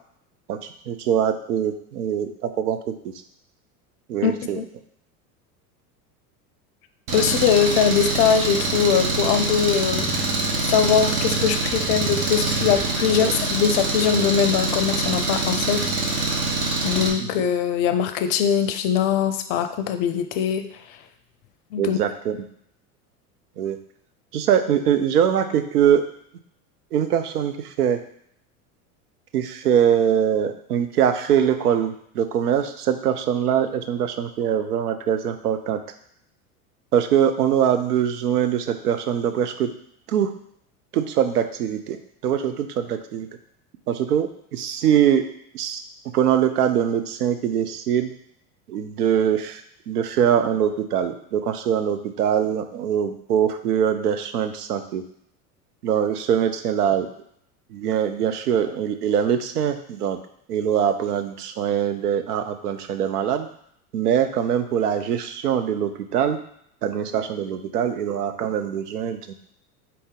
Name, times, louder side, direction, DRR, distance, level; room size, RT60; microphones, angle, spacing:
voice 1, 0.9-2.9 4.1-4.6 13.2-13.3 17.2-17.3 21.8-22.4 23.6-23.8 24.3-26.0 26.9-28.0 29.3-35.8 36.9-39.7 40.1-40.3 40.9-42.0 42.2-43.3 43.9-45.8 46.1-48.1 48.7-55.0 55.8-57.1 57.7-60.2 60.5-63.5 63.9-66.4 66.8-69.3, right 9 dB, 80° right, 8 dB, 0.6 m, -23 dB
voice 2, 4.2-4.6 7.1-10.1 10.7-15.9 16.2-16.3 16.8-20.7 21.7-22.0, left 8 dB, 45° left, 9 dB, 0.5 m, -22 dB
Engine, 7.1-17.1, right 3 dB, 45° right, 1.1 m, -24 dB
4.1 x 2.7 x 3.7 m, 0.70 s
hypercardioid pair, 80°, 45 cm